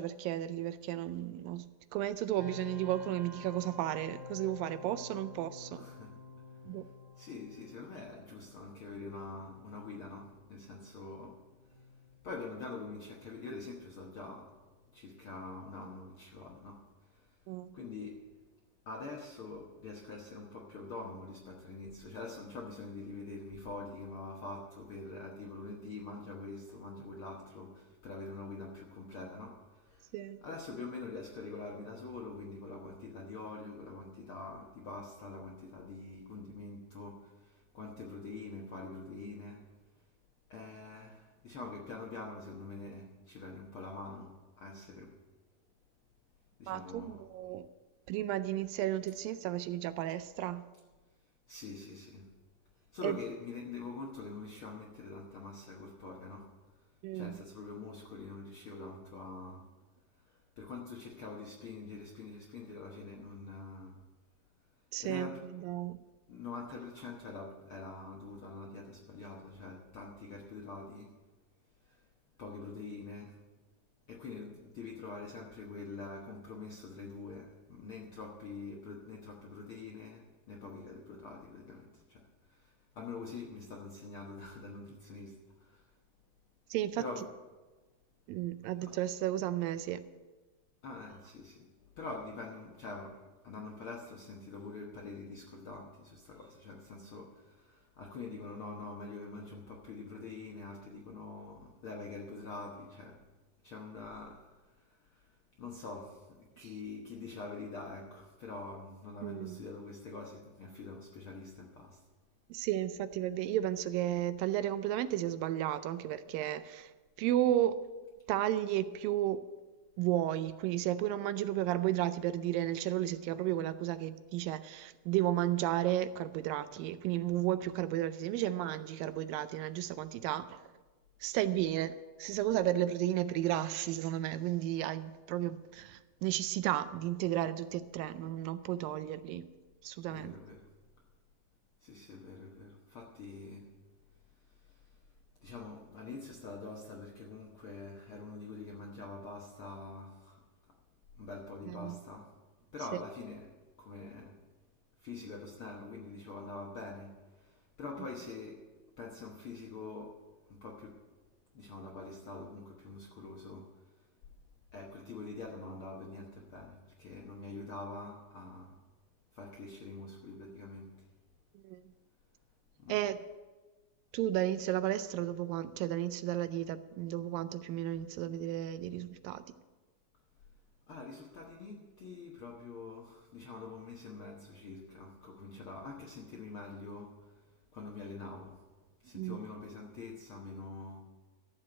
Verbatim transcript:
per chiedergli, perché non, non- come hai detto tu, ho bisogno di qualcuno che mi dica cosa fare, cosa devo fare, posso o non posso? Boh. Sì, sì, secondo me è giusto anche avere una, una guida, no? Nel senso, poi piano piano cominci a capire, io ad esempio so già circa un anno che ci vado, no? Mm. Quindi adesso riesco a essere un po' più autonomo rispetto all'inizio, cioè adesso non ho bisogno di rivedermi i fogli che mi aveva fatto per eh, tipo lunedì, mangia questo, mangia quell'altro, per avere una guida più completa, no? Sì. Adesso più o meno riesco a regolarmi da solo, quindi con la quantità di olio, con la quantità di pasta, la quantità di condimento, quante proteine, quali proteine. Eh, diciamo che piano piano secondo me ci prende un po' la mano a essere, Ma tu diciamo, prima di iniziare il nutrizionista facevi già palestra? sì, sì, sì. E... Solo che mi rendevo conto che non riuscivo a mettere tanta massa corporea, no? Cioè nel Mm. senso proprio muscoli, non riuscivo tanto a... Per quanto cercavo di spingere, spingere, spingere, alla fine non... Sì, Ed era... no. novanta per cento era, era dovuto a una dieta sbagliata, cioè tanti carboidrati, poche proteine, e quindi devi trovare sempre quel compromesso tra i due, né troppi pro- né troppe proteine né pochi carboidrati praticamente. Cioè, almeno così mi è stato insegnato da- dal nutrizionista. Sì, Però, infatti mm, ha detto la stessa cosa a me, sì. ah, eh, sì, sì, però dipende, cioè, andando in palestra ho sentito pure pareri discordanti su sta cosa, cioè nel senso, alcuni dicono no, no, meglio che mangi un po' più di proteine, altri dicono leva i carboidrati, cioè c'è una, non so chi, chi dice la verità, ecco, però non avendo Mm. studiato queste cose mi affido a uno specialista e basta. Sì, infatti vabbè, io penso che tagliare completamente sia sbagliato, anche perché più tagli e più vuoi, quindi se poi non mangi proprio carboidrati, per dire nel cervello si attiva proprio quella cosa che dice devo mangiare carboidrati, quindi vuoi più carboidrati, se invece mangi carboidrati nella giusta quantità, stai bene. Stessa cosa per le proteine e per i grassi, secondo me, quindi hai proprio necessità di integrare tutti e tre, non, non puoi toglierli, È vero, è assolutamente. vero. Sì, sì, è vero, è vero. Infatti, diciamo, all'inizio è stata tosta perché comunque ero uno di quelli che mangiava pasta, un bel po' di Mm. pasta, però Sì. alla fine come fisico ero snello, quindi dicevo andava bene. Però poi se pensi a un fisico un po' più, diciamo, da palestrato, comunque più muscoloso, eh, quel tipo di dieta non andava per niente bene, perché non mi aiutava a far crescere i muscoli praticamente. Mm. Ma E tu dall'inizio della palestra, dopo quanto, cioè dall'inizio della dieta, dopo quanto più o meno hai iniziato a vedere dei risultati? Ah, risultati netti proprio, diciamo, dopo un mese e mezzo circa, che ho cominciato anche a sentirmi meglio quando mi allenavo. Sentivo Mm. meno pesantezza, meno...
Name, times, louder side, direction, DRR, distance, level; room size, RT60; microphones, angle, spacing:
voice 1, 0.0-5.9 6.6-6.8 17.5-17.8 30.1-30.4 46.7-47.7 48.1-50.6 53.0-53.2 57.0-57.4 64.9-66.0 86.7-87.0 88.3-90.0 106.6-106.7 109.2-109.6 112.5-116.9 117.2-117.8 118.3-119.4 120.0-130.6 131.2-139.4 139.8-140.3 151.7-152.0 171.6-171.8 172.9-173.2 174.1-179.4 189.1-189.4, right 13 dB, 80° right, 13 dB, 2.2 m, -33 dB
sound 1, 2.4-15.2, left 3 dB, 10° right, 1.4 m, -52 dB
voice 2, 5.8-6.2 7.1-11.9 12.2-14.5 14.9-17.4 17.7-18.2 18.8-30.1 30.4-39.6 40.5-45.1 46.6-47.2 51.5-52.3 52.9-56.9 57.1-59.7 60.2-64.0 65.0-65.4 65.8-65.9 66.3-71.1 71.8-72.1 72.4-73.4 74.1-85.9 87.0-87.3 88.7-89.0 90.8-103.2 103.6-112.0 140.1-140.7 141.8-143.7 144.4-145.0 145.4-150.4 151.2-152.4 152.7-153.5 153.8-154.4 155.0-158.6 159.0-160.2 160.5-161.0 161.5-163.7 164.0-164.1 164.7-168.8 169.3-171.1 172.8-173.0 180.9-187.4 187.7-188.6 189.0-191.0, left 3 dB, 70° left, -1 dB, 1.3 m, -45 dB
13.0 x 7.6 x 7.8 m, 1.2 s
omnidirectional pair, 4.1 m